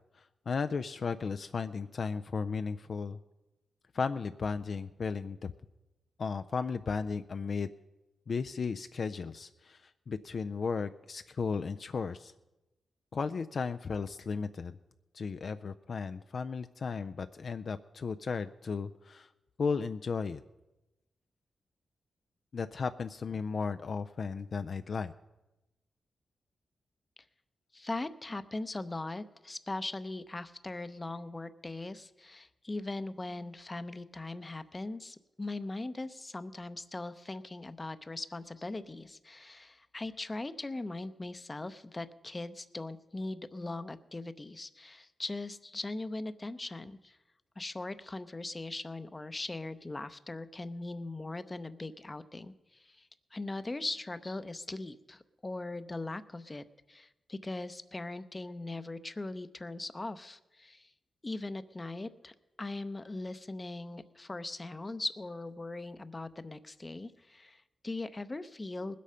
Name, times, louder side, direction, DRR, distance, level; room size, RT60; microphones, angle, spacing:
voice 1, 0.2-3.2 3.9-5.5 6.2-7.7 8.3-12.3 13.1-14.7 15.1-19.3 19.6-20.4 22.5-25.1, left 5 dB, 55° left, 10 dB, 0.4 m, -35 dB
voice 2, 27.7-47.2 47.6-60.9 61.2-69.0, left 2 dB, 25° left, 12 dB, 0.7 m, -40 dB
20.0 x 8.4 x 5.6 m, 1.0 s
cardioid pair, 75°, 0 cm